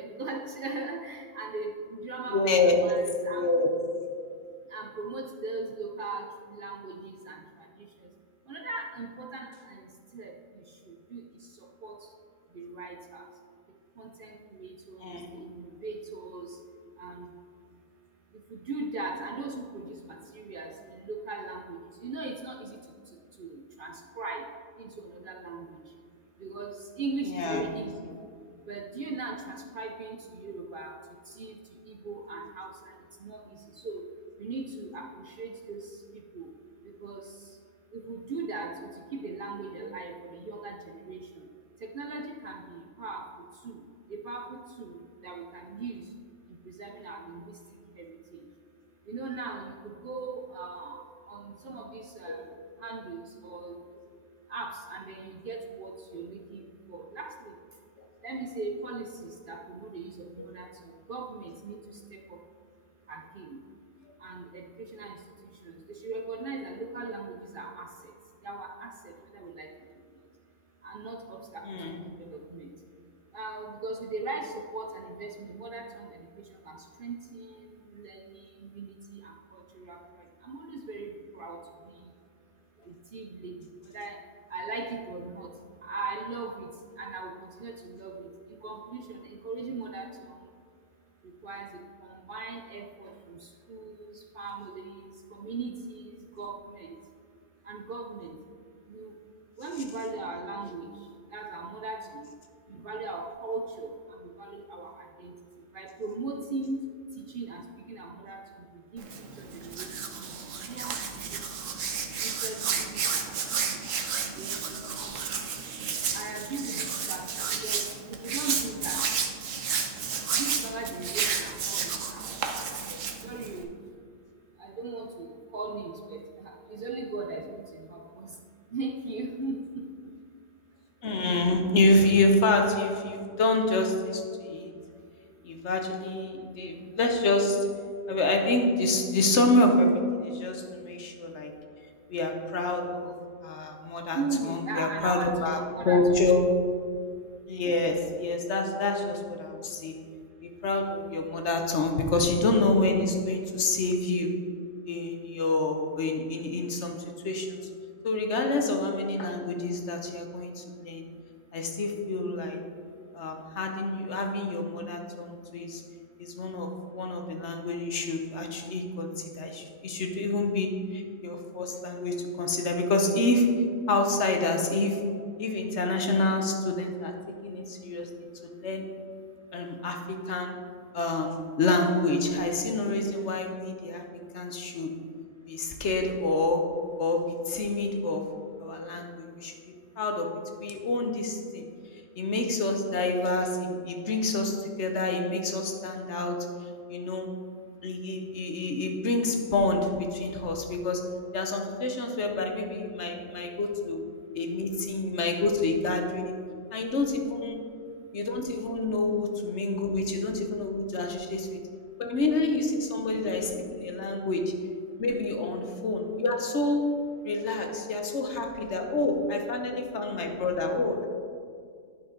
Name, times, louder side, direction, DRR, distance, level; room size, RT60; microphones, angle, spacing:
voice 1, 0.0-2.5 2.8-3.5 4.7-7.4 8.5-9.9 10.1-10.3 10.9-11.2 11.8-12.0 12.5-13.3 14.0-16.6 17.0-17.3 18.5-21.8 22.0-22.8 23.4-24.5 24.8-25.8 26.4-28.1 28.7-31.0 31.3-31.6 31.9-32.8 33.2-33.4 33.8-34.0 34.4-35.9 36.3-36.5 36.8-37.3 37.9-41.3 41.8-43.3 43.6-43.8 44.2-46.0 46.7-47.5 48.0-48.2 49.1-49.8 50.0-52.5 52.8-53.8 54.5-57.6 58.2-61.8 62.1-62.2 63.1-63.6 64.2-65.2 65.6-67.9 68.4-69.7 70.8-71.8 72.2-72.7 73.3-76.3 76.7-79.4 79.7-80.0 80.4-81.6 82.9-83.5 83.9-84.2 84.5-85.5 85.8-86.7 87.0-88.3 88.6-90.4 91.2-97.0 97.7-98.3 98.9-99.1 99.6-100.9 101.3-102.3 102.7-105.3 105.7-106.8 107.2-107.6 107.9-108.7 108.9-109.0 109.4-109.9 110.7-111.4 112.2-113.4 113.6-114.0 114.4-114.7 116.1-119.0 120.3-122.2 123.2-123.8 124.6-128.3 128.7-129.9 144.1-146.3, right 3 dB, 55° right, 2 dB, 0.6 m, -39 dB
voice 2, 2.3-3.7 15.0-15.3 27.3-27.6 52.3-52.4 71.6-72.0 115.0-115.1 122.9-123.0 131.0-134.7 135.4-137.8 138.1-141.5 142.1-143.1 143.4-145.6 145.8-146.5 147.5-150.0 150.4-154.4 154.9-157.6 158.0-161.0 161.5-162.6 163.1-165.8 166.2-175.1 175.4-178.1 178.4-178.9 179.5-180.6 180.9-184.0 184.3-185.0 185.5-188.3 188.6-189.6 190.0-191.6 191.9-196.5 196.9-197.3 197.8-204.0 204.3-206.4 206.7-207.6 208.1-211.6 212.0-214.5 215.0-217.0 217.2-221.1, left 2 dB, 65° left, 4 dB, 1.2 m, -27 dB
Hands, 109.0-123.6, right 6 dB, 85° right, 1.2 m, -32 dB
11.0 x 5.8 x 3.8 m, 2.2 s
omnidirectional pair, 1.3 m